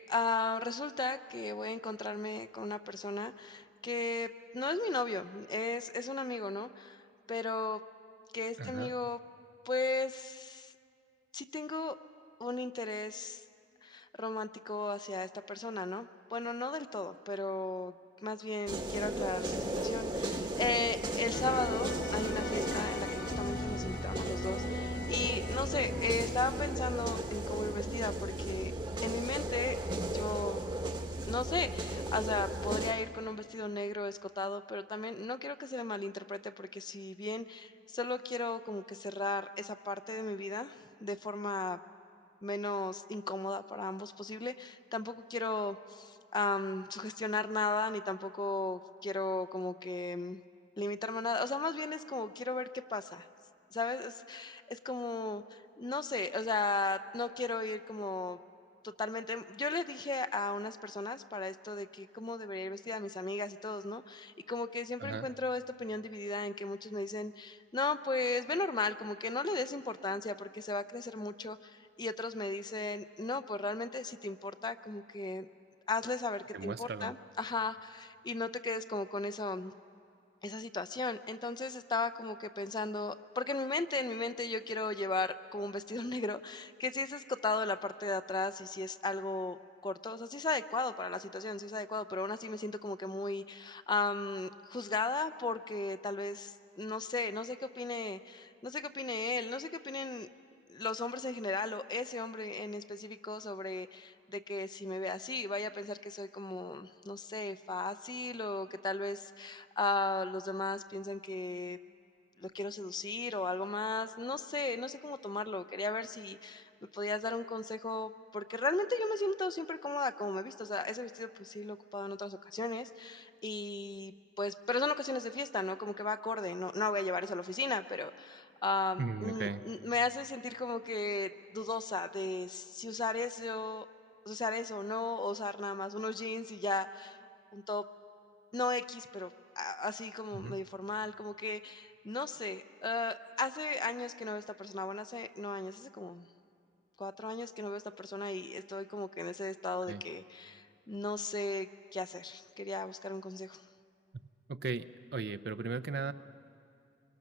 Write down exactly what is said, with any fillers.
Ah, resulta que voy a encontrarme con una persona que no es mi novio, es es un amigo, ¿no? Pero que este Ajá. amigo, pues, sí tengo un interés romántico hacia esta persona, ¿no? Bueno, no del todo, pero más bien quiero aclarar esta situación. Eh, el sábado hay una fiesta en la que justamente nos invitaron a los dos y no sé, eh, estaba pensando en cómo ir vestida porque en mi mente yo no sé, o sea, podría ir con un vestido negro escotado, pero también no quiero que se me malinterprete, porque si bien solo quiero como que cerrar esa parte de mi vida de forma menos incómoda para ambos posible, tampoco quiero, am, sugestionar nada, ni tampoco quiero como que, mm, limitarme a nada. O sea, más bien es como quiero ver qué pasa, s ¿sabes? Es es como, no sé, o sea, no quiero ir como totalmente yo le dije a unas personas para esto de que cómo debería ir vestida, a mis amigas y todos, ¿no? Y como que siempre Ajá. encuentro esta opinión dividida en que muchos me dicen: "No, pues ve normal, como que no le des importancia porque se va a crecer mucho", y otros me dicen: "No, pues realmente si te importa, como que hazle saber que te importa". Demuéstralo. Ajá, y no te quedes como con eso esa situación. Entonces, estaba como que pensando porque en mi mente en mi mente yo quiero llevar como un vestido negro, que sí es escotado en la parte de atrás y sí es algo corto, o sea, sí es adecuado para la situación, sí es adecuado, pero aún así me siento como que muy, am, juzgada porque tal vez, no sé no sé qué opine no sé qué opine él, no sé qué opinen los hombres en general o ese hombre en específico sobre de que si me ve así, vaya a pensar que soy como, no sé, fácil o que tal vez, ah, los demás piensan que lo quiero seducir o algo más, no sé no sé cómo tomarlo. Quería ver si me podías dar un consejo, porque realmente yo me siento siempre cómoda como me he visto, o sea, ese vestido, pues sí lo he ocupado en otras ocasiones y, pues, pero son ocasiones de fiesta, ¿no? Como que va acorde, no no voy a llevar eso a la oficina, pero, ah, Mm, mm, okey. mm, me hace sentir como que dudosa de si usar eso usar eso o no, o usar nada más unos jeans y ya un top, no equis, pero a así como Ujú. medio formal, como que, no sé, ah, hace años que no veo a esta persona, bueno, hace no años, hace como cuatro años que no veo a esta persona y estoy como que en ese estado de Okey. que no sé qué hacer. Quería buscar un consejo. Okey. Oye, pero primero que nada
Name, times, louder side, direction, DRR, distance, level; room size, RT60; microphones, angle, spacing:
voice 1, 0.1-7.0 7.3-7.8 8.3-9.2 9.6-10.7 11.3-12.0 12.4-13.4 13.8-17.9 18.2-28.7 29.0-29.8 30.1-30.6 31.3-41.8 42.4-50.4 50.8-53.3 53.7-58.4 58.8-75.5 75.9-79.7 80.4-89.6 89.8-100.3 100.7-111.8 112.4-133.9 134.3-137.2 137.5-137.8 138.5-146.3 147.0-153.6, left 3 dB, 25° left, 12 dB, 0.5 m, -36 dB
voice 2, 8.6-8.9 65.0-65.3 76.5-77.1 129.0-129.6 140.3-140.6 149.9-150.0 154.5-154.9 155.1-156.1, right 4 dB, 60° right, 13 dB, 0.5 m, -37 dB
sound 1, 18.7-32.9, right 1 dB, 25° right, 1.0 m, -36 dB
sound 2, 21.3-28.9, left 1 dB, 55° left, 1.2 m, -40 dB
24.0 x 23.5 x 6.1 m, 2.4 s
head